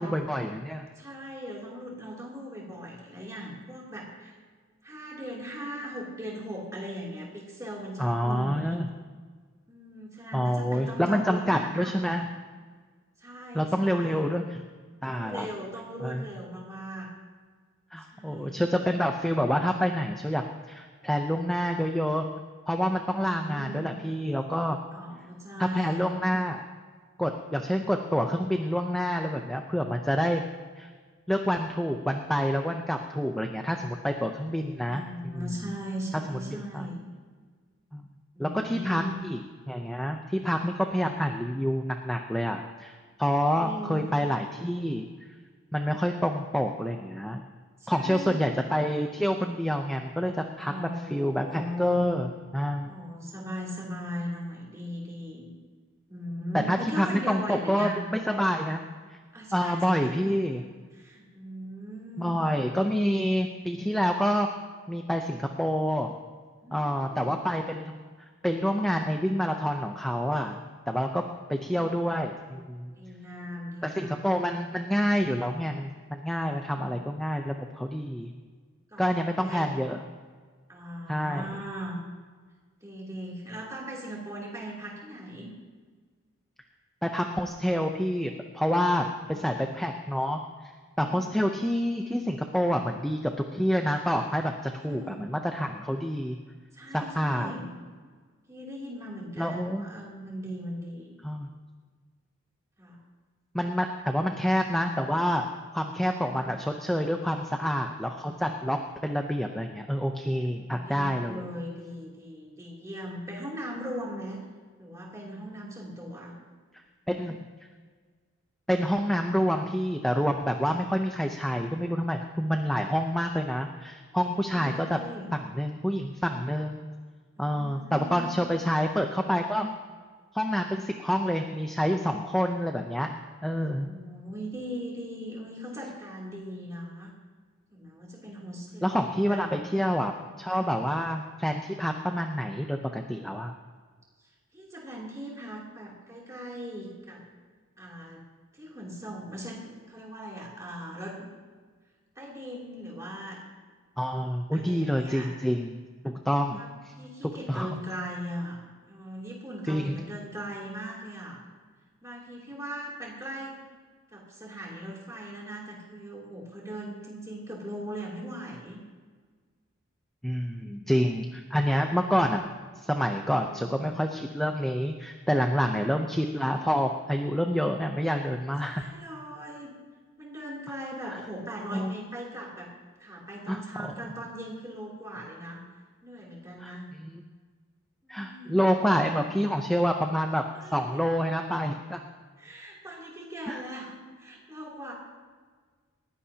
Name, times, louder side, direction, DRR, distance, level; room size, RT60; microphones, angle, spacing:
voice 1, 0.0-0.9 8.0-8.9 10.3-12.2 13.5-14.6 15.0-15.5 16.0-16.3 17.9-22.3 22.7-24.8 25.6-26.6 27.2-30.4 30.8-30.9 31.3-35.0 36.1-36.9 37.9-38.0 38.4-39.4 39.7-45.1 45.7-47.4 47.9-52.9 56.7-59.2 59.5-60.6 62.2-64.5 64.9-66.1 66.7-67.9 68.2-70.6 70.9-71.2 71.5-72.9 73.8-78.3 79.0-80.0 81.1-81.4 87.0-90.7 91.0-96.4 96.9-97.5 99.4-99.8 101.2-101.5 103.5-105.5 105.7-111.5 117.1-117.4 118.7-125.0 125.5-126.8 127.4-129.8 130.3-133.1 133.4-133.9 138.8-143.5 154.0-155.8 156.0-156.9 157.5-157.7 159.7-159.9 170.2-172.5 172.8-178.8 181.0-181.2 181.7-181.9 183.5-183.9 186.6-186.7 187.0-187.2 188.1-190.4 190.7-192.0 193.5-193.6, equal, ahead, 3 dB, 0.6 m, -28 dB
voice 2, 1.0-4.4 4.8-8.8 9.7-12.2 13.2-14.3 15.0-17.1 18.1-18.7 23.0-23.9 24.9-26.1 34.8-37.0 38.3-39.1 43.5-44.1 47.8-48.4 50.6-52.0 52.8-55.5 56.1-58.0 59.3-60.1 60.9-62.4 66.6-67.3 71.6-72.0 72.9-74.3 78.9-79.1 79.4-79.6 80.7-82.0 82.8-85.5 89.3-89.6 91.0-91.3 94.8-95.2 96.7-97.7 98.5-101.1 102.8-103.0 110.5-114.4 114.8-116.3 124.3-125.3 127.4-128.3 133.7-137.1 137.7-139.0 139.3-139.5 140.5-140.7 144.2-147.2 147.8-148.2 148.5-151.3 152.1-153.4 154.5-155.3 156.5-158.6 158.9-161.4 162.0-163.7 164.1-168.8 170.5-171.2 173.3-173.9 175.5-176.0 178.6-179.7 180.2-182.7 183.0-185.6 186.0-186.9 188.0-189.0 190.5-191.0 192.4-194.9, equal, 15° right, -3 dB, 2.9 m, -39 dB
20.0 x 15.5 x 2.8 m, 1.5 s
head